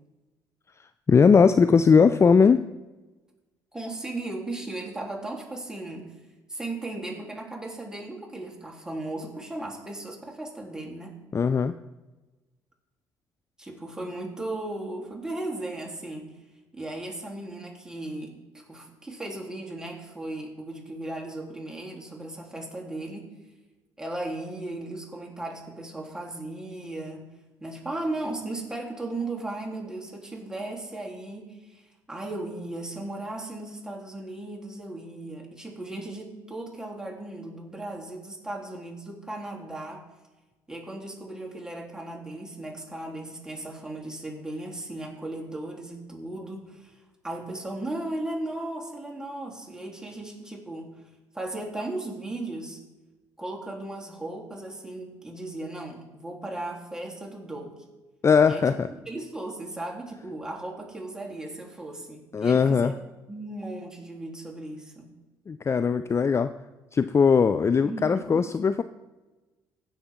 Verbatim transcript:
Minha nossa, ele conseguiu a fama, hein? Conseguiu, o bichinho. Ele tava tão, tipo assim, sem entender, porque na cabeça dele nunca queria ficar famoso por chamar as pessoas pra festa dele, né? Aham. Tipo, foi muito. Foi bem resenha, assim. E aí, essa menina que, que fez o vídeo, né? Que foi o vídeo que viralizou primeiro, sobre essa festa dele. Ela ia e lia os comentários que o pessoal fazia, né? Tipo, ah, não, não espero que todo mundo vá, ai, meu Deus, se eu tivesse aí, ai, eu ia. Se eu morasse nos Estados Unidos, eu ia. E, tipo, gente de tudo que é lugar do mundo, do Brasil, dos Estados Unidos, do Canadá. E aí, quando descobriram que ele era canadense, né? Que os canadenses têm essa fama de ser bem, assim, acolhedores e tudo. Aí o pessoal, não, ele é nosso, ele é nosso. E aí tinha gente que, tipo, fazia até uns vídeos colocando umas roupas assim e dizia, não, vou para a festa do Doug. E aí, tipo, se eles fossem, sabe? Tipo, a roupa que eu usaria se eu fosse. E aí fizeram Aham. um monte de vídeo sobre isso. Caramba, que legal. Tipo, ele, o cara ficou Uhum. super famoso.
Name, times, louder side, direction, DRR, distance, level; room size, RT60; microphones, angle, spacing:
voice 1, 1.1-2.6 11.3-11.7 58.2-58.9 62.3-62.9 65.5-66.5 66.9-68.8, left 5 dB, 30° left, 12 dB, 0.4 m, -19 dB
voice 2, 3.7-6.1 6.5-11.1 13.6-16.3 16.7-23.3 24.0-27.2 27.6-40.0 40.7-46.9 47.2-50.9 51.3-52.8 53.4-57.7 58.4-58.8 59.1-63.0 63.3-65.1 67.8-68.5, right 2 dB, 5° right, -2 dB, 3.5 m, -36 dB
16.5 x 6.8 x 3.7 m, 1.2 s
hypercardioid pair, 60°, 9 cm